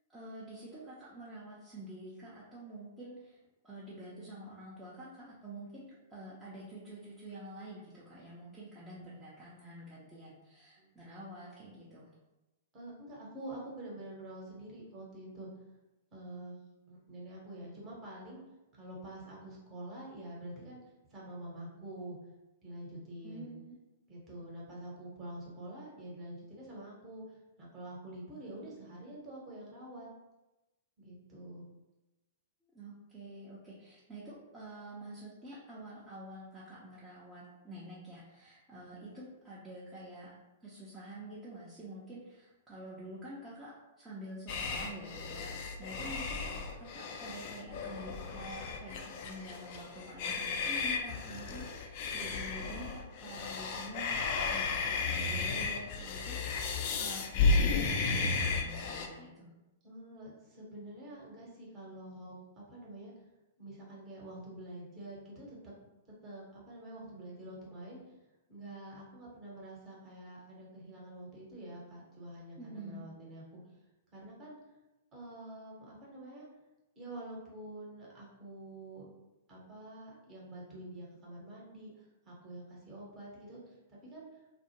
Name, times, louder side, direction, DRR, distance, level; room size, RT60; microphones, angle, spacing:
voice 1, 0.1-12.1 23.2-24.0 32.6-40.3 40.6-46.5 46.8-54.2 54.5-56.4 56.9-59.5 72.6-73.1, right 1 dB, 5° right, -10 dB, 0.5 m, -48 dB
voice 2, 12.7-15.6 16.1-18.4 18.7-20.8 21.1-22.2 22.6-23.5 24.1-30.1 31.0-31.6 59.8-63.1 63.6-65.6 66.2-68.1 68.5-73.6 74.1-74.5 75.1-76.5 77.0-79.1 79.5-83.7 84.1-84.3, right 1 dB, 25° right, -5 dB, 0.9 m, -47 dB
sound 1, 44.5-59.1, left 4 dB, 45° left, 0.3 m, -34 dB
2.4 x 2.0 x 2.9 m, 1.0 s
figure-of-eight pair, 105°, 0 cm